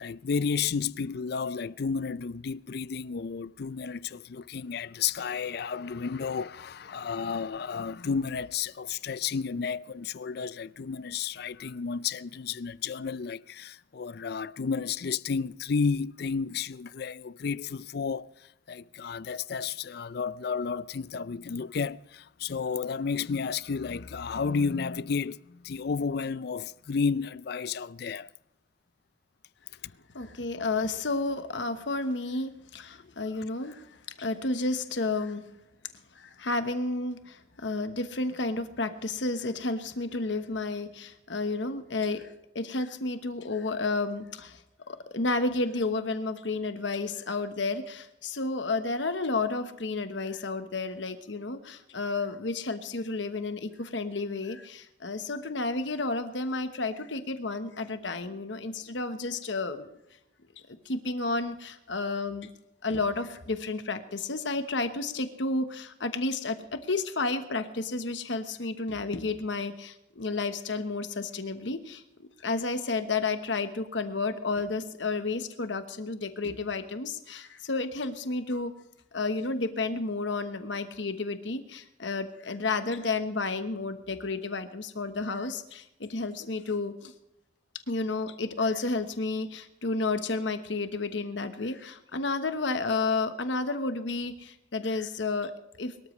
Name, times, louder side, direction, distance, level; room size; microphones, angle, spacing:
voice 1, 0.0-28.3 29.8-29.9 32.9-33.0, left 5 dB, 60° left, 0.5 m, -32 dB
voice 2, 30.1-35.4 36.1-44.6 44.9-59.9 60.8-62.5 62.8-78.7 79.1-87.1 87.9-95.5 95.8-95.9, left 3 dB, 80° left, 1.2 m, -31 dB
23.5 x 13.0 x 3.2 m
head